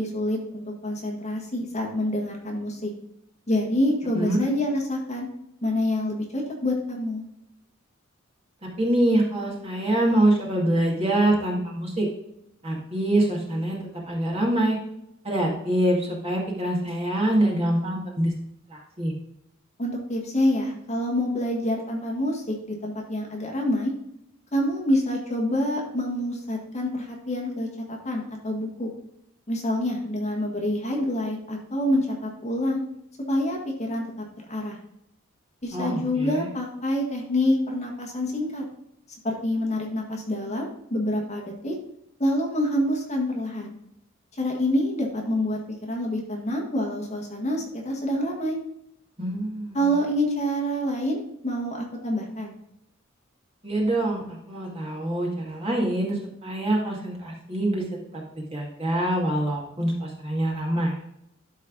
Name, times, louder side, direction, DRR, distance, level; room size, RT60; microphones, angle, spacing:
voice 1, 0.0-2.9 3.5-5.3 5.6-7.2 19.8-23.9 24.5-28.9 29.5-32.8 33.3-34.8 35.6-38.6 39.2-41.7 42.2-43.7 44.3-45.6 45.9-48.6 49.7-52.6, left 1 dB, 35° left, 0 dB, 1.7 m, -27 dB
voice 2, 4.1-4.5 8.6-12.1 12.6-13.8 14.1-14.8 15.2-18.3 18.7-19.1 35.7-36.5 49.2-49.9 53.6-57.8 58.5-61.0, right 1 dB, 30° right, -2 dB, 2.2 m, -25 dB
12.0 x 4.2 x 3.9 m, 0.78 s
head